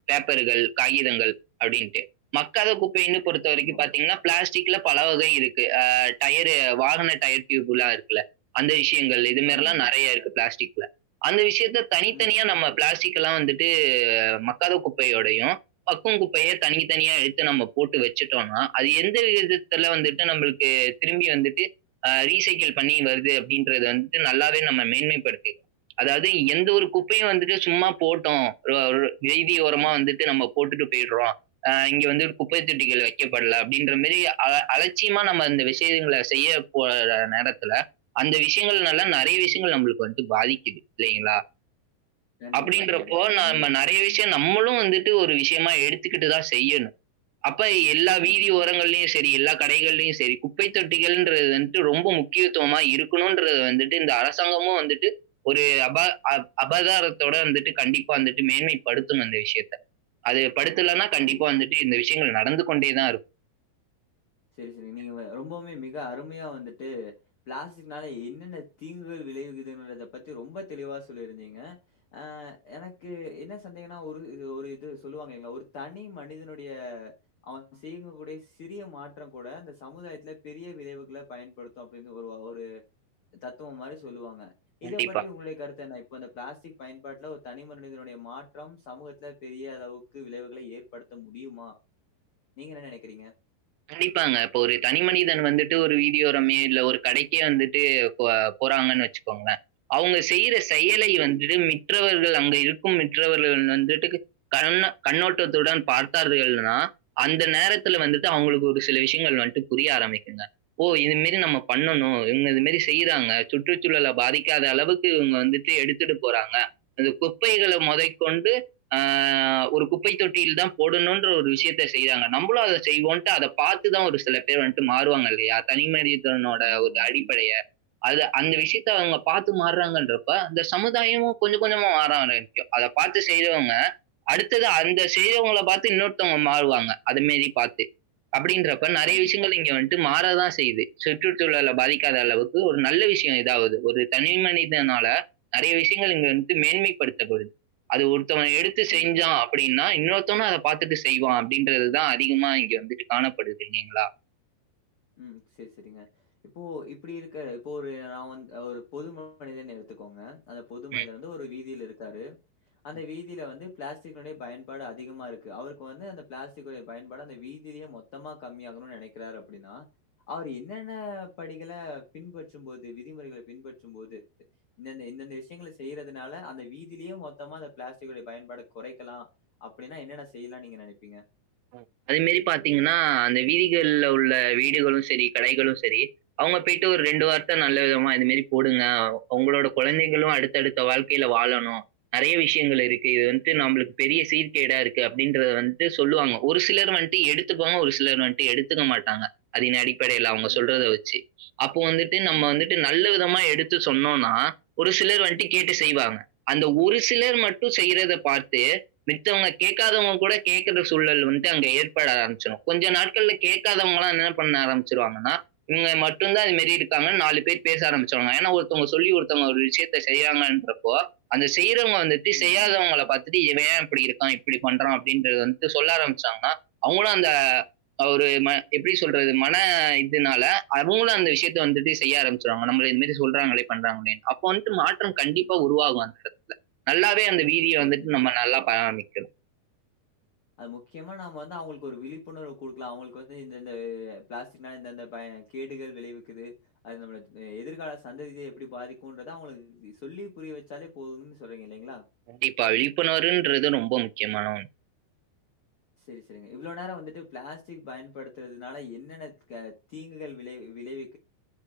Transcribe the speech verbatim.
பேப்பர்கள், காகிதங்கள் அப்படின்ட்டு. மக்காத குப்பைன்னு பொறுத்த வரைக்கும் பாத்தீங்கன்னா, பிளாஸ்டிக்ல பல வகை இருக்கு. அ டயரு வாகன டயர் டியூப்லாம் இருக்குல்ல, அந்த விஷயங்கள் இது மாரிலாம் நெறைய இருக்கு பிளாஸ்டிக்ல. அந்த விஷயத்த தனித்தனியா நம்ம பிளாஸ்டிக் எல்லாம் வந்துட்டு மக்காத குப்பையோடையும், மக்கும் குப்பைய தனி தனியா எடுத்து நம்ம போட்டு வச்சுட்டோம்னா, அது எந்த விதத்துல வந்துட்டு நம்மளுக்கு திரும்பி வந்துட்டு அ ரீசைக்கிள் பண்ணி வருது அப்படின்றத வந்துட்டு நல்லாவே நம்ம மேன்மைப்படுத்திக்கலாம். அதாவது எந்த ஒரு குப்பையும் வந்துட்டு சும்மா போட்டோம், ஒரு ஒரு வீதி ஓரமா வந்துட்டு நம்ம போட்டுட்டு போயிடுறோம். அ இங்க வந்து குப்பை தொட்டிகள் வைக்கப்படல அப்படின்ற மாரி அ அலட்சியமா நம்ம இந்த விஷயங்கள செய்ய போற நேரத்துல, அந்த விஷயங்கள்னால நெறைய விஷயங்கள் நம்மளுக்கு வந்து பாதிக்குது இல்லைங்களா? கண்டிப்பா, அப்படின்றப்போ கண்டிப்பா. நம்ம நெறைய விஷயம் நம்மளும் வந்துட்டு ஒரு விஷயமா எடுத்துக்கிட்டு தான் செய்யணும். அப்ப எல்லா வீதி ஓரங்கள்லயும் சரி, எல்லா கடைகள்லயும் சரி, குப்பை தொட்டிகள்ன்றது வந்துட்டு ரொம்ப முக்கியத்துவமா இருக்கணும்ன்றத வந்துட்டு இந்த அரசாங்கமும் வந்துட்டு ஒரு அபா அப் அபதாரத்தோட வந்துட்டு கண்டிப்பா வந்துட்டு மேன்மைப்படுத்தணும் அந்த விஷயத்த. அது படுத்தலன்னா கண்டிப்பா வந்துட்டு இந்த விஷயங்கள் நடந்து கொண்டே தான் இருக்கும். சரி, சரி. நீங்க வ ரொம்பவுமே மிக அருமையா வந்துட்டு, பிளாஸ்டிக்னால என்னென்ன தீங்குகள் விளைவுகுதுன்றத பத்தி ரொம்ப தெளிவா சொல்லியிருந்தீங்க. அ எனக்கு என்ன சந்தேகம்னா, ஒரு இது ஒரு இது சொல்லுவாங்க இல்லைங்களா, ஒரு தனி மனிதனுடைய அவன் செய்யக்கூடிய சிறிய மாற்றம் கூட, அந்த சமுதாயத்தில பெரிய விளைவுகள பயன்படுத்தும் அப்படின்னு ஒரு ஒரு தத்துவம் மாரி சொல்லுவாங்க. இத கண்டிப்பா. பற்றி உங்களுடைய கருத்து என்ன? இப்ப இந்த பிளாஸ்டிக் பயன்பாட்டுல ஒரு தனி மனிதனுடைய மாற்றம் சமூகத்தில பெரிய அளவுக்கு விளைவுகளை ஏற்படுத்த முடியுமா? நீங்க என்ன நினைக்கிறீங்க? கண்டிப்பாங்க. இப்போ ஒரு தனி மனிதன் வந்துட்டு ஒரு வீதியோரமே இல்ல ஒரு கடைக்கே வந்துட்டு போ போறாங்கன்னு வச்சுக்கோங்களேன். அவங்க செய்யற செயலை வந்துட்டு மிற்றவர்கள் அங்க இருக்கும் மிற்றவர்கள் வந்துட்டு கண்ண கண்ணோட்டத்துடன் பார்த்தார்கள்னா, அந்த நேரத்துல வந்துட்டு அவங்களுக்கு ஒரு சில விஷயங்கள் வந்துட்டு புரிய ஆரம்பிக்குங்க. ஓ! இது மாரி நம்ம பண்ணணும். இவங்க இது மாரி செய்றாங்க. சுற்றுச்சூழல பாதிக்காத அளவுக்கு இவங்க வந்துட்டு எடுத்துட்டு போறாங்க. அந்த குப்பைகள முதற்கொண்டு ஆ ஒரு குப்பை தொட்டியில் தான் போடணுன்ற ஒரு விஷயத்த செய்றாங்க. நம்மளும் அத செய்வோன்ட்டு அத பார்த்து தான் ஒரு சில பேர் வந்துட்டு மாறுவாங்க இல்லையா? தனி மனிதனோட ஒரு அடிப்படைய. அது அந்த விஷயத்த அவங்க பார்த்து மாறுறாங்கன்றப்ப, அந்த சமுதாயமும் கொஞ்சம் கொஞ்சமா மாற ஆரம்பிக்கும். அத பார்த்து செய்றவங்க, அடுத்தது அந்த செய்றவங்கள பார்த்து இன்னொருத்தவங்க மாறுவாங்க. அது மாரி பார்த்து. அப்படின்றப்ப நெறைய விஷயங்கள் இங்க வந்துட்டு மாறதான் செய்யுது. சுற்றுச்சூழல பாதிக்காத அளவுக்கு ஒரு நல்ல விஷயம் இதாவுது. ஒரு தனி மனிதனால நெறைய விஷயங்கள் இங்க வந்துட்டு மேன்மைப்படுத்தப்படுது. அது ஒருத்தவன் எடுத்து கண்டிப்பா. செஞ்சான் அப்படின்னா, இன்னொருத்தவனும் அத பார்த்துட்டு செய்வான் அப்படின்றது தான் அதிகமா இங்க வந்துட்டு காணப்படுது இல்லைங்களா? ம். சரி, சரிங்க. இப்போ இப்படி இருக்க இப்போ ஒரு நான் வந்து ஒரு பொது மனிதன் எடுத்துக்கோங்க. அந்த பொது ம். மனிதன் வந்து ஒரு வீதியில இருக்காரு. அந்த வீதியில வந்து பிளாஸ்டிக்கினுடைய பயன்பாடு அதிகமா இருக்கு. அவருக்கு வந்து அந்த பிளாஸ்டிக்குடைய பயன்பாடு அந்த வீதியிலேயே மொத்தமா கம்மியாகணும்னு நினைக்கிறாரு அப்படின்னா, அவர் என்னென்ன படிகள பின்பற்றும்போது, விதிமுறைகள பின்பற்றும்போது, இந்தந்த இந்தந்த விஷயங்கள செய்றதுனால அந்த வீதியிலேயே மொத்தமா அந்த பிளாஸ்டிக்குடைய பயன்பாட குறைக்கலாம் அப்படின்னா என்னென்ன செய்யலாம்னு நீங்க நினைப்பீங்க? அதே மாரி பார்த்தீங்கன்னா, அந்த வீதிகள்ல உள்ள வீடுகளும் சரி, கடைகளும் சரி, அவங்க போயிட்டு ஒரு ரெண்டு வார்த்தை நல்ல விதமா இது மாரி போடுங்க. உங்களோட குழந்தைகளும் அடுத்தடுத்த வாழ்க்கையில வாழணும். நெறைய விஷயங்கள் இருக்கு. இது வந்துட்டு நம்மளுக்கு பெரிய சீர்கேடா இருக்கு அப்படின்றத வந்துட்டு சொல்லுவாங்க. ஒரு சிலர் வந்துட்டு எடுத்துப்பாங்க, ஒரு சிலர் வந்துட்டு எடுத்துக்க மாட்டாங்க. அதன் அடிப்படையில அவங்க சொல்றத வச்சு. அப்போ வந்துட்டு நம்ம வந்துட்டு நல்ல விதமா எடுத்து சொன்னோம்னா, ஒரு சிலர் வந்துட்டு கேட்டு செய்வாங்க. அந்த ஒரு சிலர் மட்டும் செய்றத பார்த்து மித்தவங்க கேட்காதவங்க கூட கேட்கிற சூழல் வந்துட்டு அங்க ஏற்பட ஆரம்பிச்சுரும். கொஞ்ச நாட்கள்ல கேட்காதவங்கலாம் என்ன பண்ண ஆரம்பிச்சுருவாங்கன்னா, இவங்க மட்டும் தான் இது மாரி இருக்காங்கன்னு நாலு பேர் பேச ஆரம்பிச்சுருவாங்க. ஏன்னா ஒருத்தவங்க சொல்லி ஒருத்தவங்க ஒரு விஷயத்த செய்றாங்கன்றப்போ, அந்த செய்றவங்க வந்துட்டு ம். செய்யாதவங்கள பார்த்துட்டு, "இவன் ஏன் இப்படி இருக்கான்? இப்படி பண்றான்?" அப்படின்றத வந்துட்டு சொல்ல ஆரம்பிச்சாங்கன்னா, அவங்களும் அந்த ஒரு ம எப்படி சொல்றது? மன இதுனால அவங்களும் அந்த விஷயத்த வந்துட்டு செய்ய ஆரம்பிச்சுருவாங்க. நம்மள இது மாரி சொல்றாங்களே, பண்றாங்களேன்னு. அப்போ வந்துட்டு மாற்றம் கண்டிப்பா உருவாகும் அந்த இடத்துல. நல்லாவே அந்த வீதிய வந்துட்டு நம்ம நல்லா பராமரிக்கணும். அது முக்கியமா நாம வந்து அவங்களுக்கு ஒரு விழிப்புணர்வு குடுக்கலாம். அவங்களுக்கு வந்து இந்த இந்த பிளாஸ்டிக்னால இந்த இந்த பய கேடுகள் விளைவிக்குது. அது நம்மள எதிர்கால சந்ததிய எப்படி பாதிக்கும்ன்றத அவங்களுக்கு சொல்லி புரிய வச்சாலே போதும்னு சொல்றீங்க இல்லைங்களா? கண்டிப்பா. விழிப்புணர்வுன்றது ரொம்ப முக்கியமான ஒண்ணு. சரி, சரிங்க. இவ்வளோ நேரம் வந்துட்டு பிளாஸ்டிக் பயன்படுத்துறதுனால என்னென்ன க தீங்குகள் விளை விளைவிக்குது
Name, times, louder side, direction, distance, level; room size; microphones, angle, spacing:
voice 1, 0.1-1.3 1.6-2.1 2.3-8.2 8.6-10.9 11.2-15.6 15.9-21.7 22.0-25.5 26.0-31.4 31.6-37.9 38.2-41.4 42.5-46.9 47.4-55.1 55.5-59.6 60.2-63.2 85.0-85.1 93.9-99.6 99.9-104.2 104.5-106.9 107.2-110.5 110.8-116.7 117.0-118.6 118.9-127.6 128.0-134.0 134.3-137.9 138.3-145.3 145.5-147.5 147.9-154.1 160.9-161.1 181.7-186.1 186.4-191.8 192.1-199.3 199.5-208.8 209.1-215.4 215.7-227.7 228.0-236.1 236.9-239.3 252.4-254.7, right 18 dB, 90° right, 2.8 m, -23 dB
voice 2, 3.6-4.0 9.4-9.9 12.1-12.5 29.8-30.1 39.1-39.3 42.4-43.7 44.1-44.2 48.2-48.7 61.3-61.4 64.5-67.2 67.5-71.8 72.1-77.1 77.4-82.8 83.4-84.5 84.8-91.8 92.6-93.3 100.8-101.2 126.6-127.1 139.0-139.5 148.9-149.3 155.2-156.1 156.5-162.4 162.8-169.9 170.3-174.2 174.8-179.3 179.6-181.2 200.4-200.8 202.3-202.7 222.3-222.8 235.4-235.9 237.8-238.2 240.6-246.5 246.8-252.0 256.0-261.2, left 4 dB, 75° left, 1.2 m, -40 dB
8.2 x 4.8 x 7.3 m
omnidirectional pair, 4.8 m